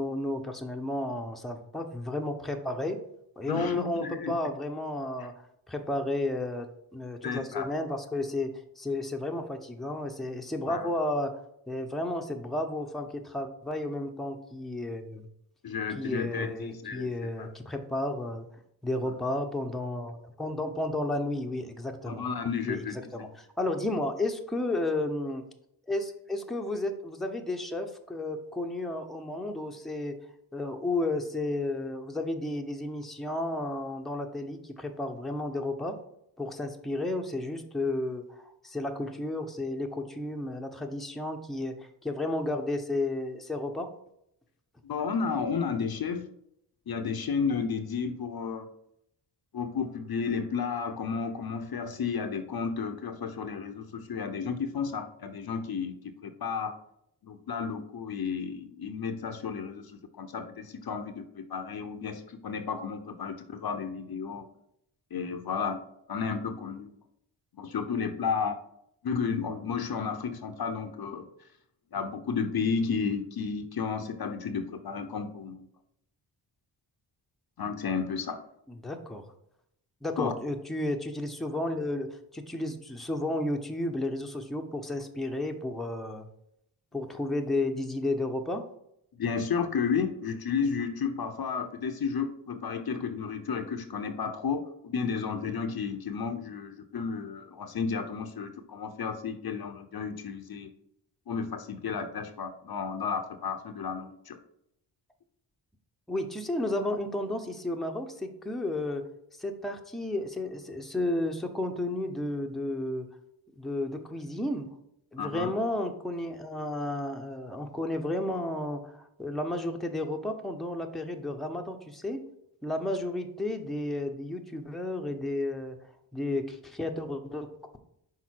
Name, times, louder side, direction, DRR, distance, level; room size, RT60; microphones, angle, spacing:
voice 1, 0.0-3.0 3.4-5.3 5.7-8.5 8.8-11.3 11.7-15.3 15.9-18.5 18.8-22.2 22.7-25.4 25.9-30.2 30.5-36.0 36.4-43.9 78.8-79.2 80.0-82.1 82.3-86.3 86.9-88.6 106.1-109.0 109.4-113.1 113.6-114.7 115.1-122.2 122.6-125.8 126.1-127.5, left 1 dB, ahead, 3 dB, 0.9 m, -32 dB
voice 2, 3.5-4.4 7.2-7.7 10.7-10.9 15.6-17.1 17.4-17.5 22.1-23.1 44.8-46.3 46.9-48.7 49.5-56.0 56.2-56.7 57.2-64.5 65.1-65.8 66.1-66.9 67.6-68.6 69.0-71.3 71.9-75.6 77.6-78.4 80.2-80.3 89.2-100.7 101.3-104.4 115.2-115.5, left 6 dB, 50° left, 7 dB, 0.8 m, -32 dB
5.8 x 4.0 x 4.6 m, 0.75 s
supercardioid pair, 45°, 48 cm